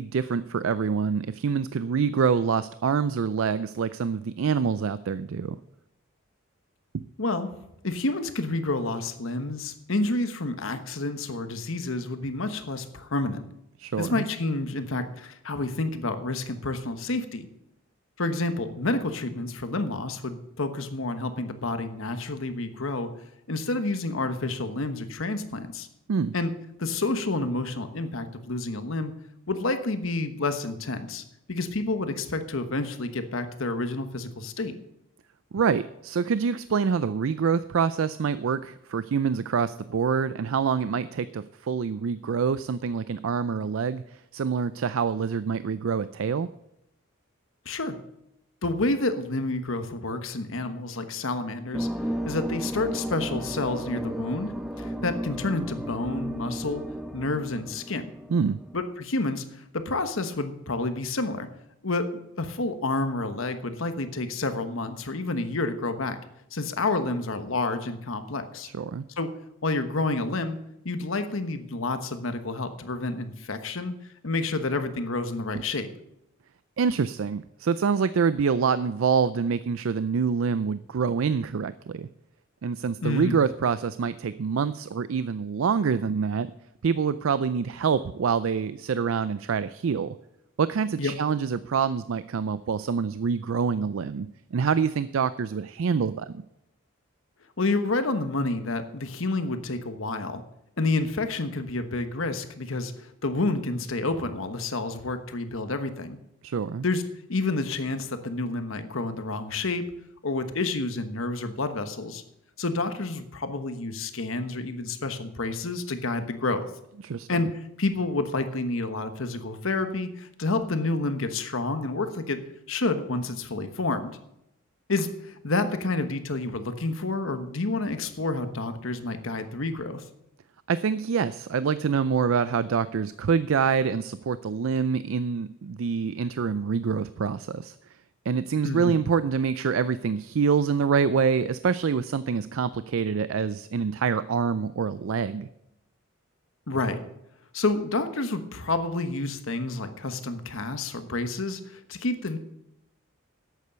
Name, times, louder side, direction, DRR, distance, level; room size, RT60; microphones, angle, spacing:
voice 1, 0.0-5.6 6.9-7.0 13.8-14.2 26.1-26.3 35.5-44.0 44.3-46.5 58.3-58.6 68.6-69.0 76.8-82.1 82.6-86.5 86.8-90.2 90.6-94.3 94.5-96.4 106.4-106.8 117.0-117.4 130.7-137.7 138.3-145.5, right 6 dB, 75° right, 15 dB, 0.4 m, -26 dB
voice 2, 7.2-7.5 7.8-13.4 14.0-17.5 18.2-23.1 23.5-25.9 26.3-26.5 26.8-29.1 29.5-31.2 31.5-34.7 47.6-48.0 48.6-51.9 52.2-54.5 54.8-56.8 57.1-58.1 58.7-59.4 59.7-61.5 61.8-66.2 66.5-68.7 69.2-69.3 69.6-70.6 70.8-73.9 74.2-75.9 83.0-83.4 91.0-91.1 97.6-100.4 100.8-106.2 106.8-107.0 107.3-109.8 110.2-112.2 112.6-116.7 117.3-124.1 124.9-130.0 138.6-139.0 146.7-147.0 147.5-152.4, left 2 dB, 75° left, 9 dB, 1.2 m, -29 dB
sound 1, 51.7-58.7, right 1 dB, ahead, 0.6 m, -33 dB
11.5 x 8.2 x 6.8 m, 0.82 s
head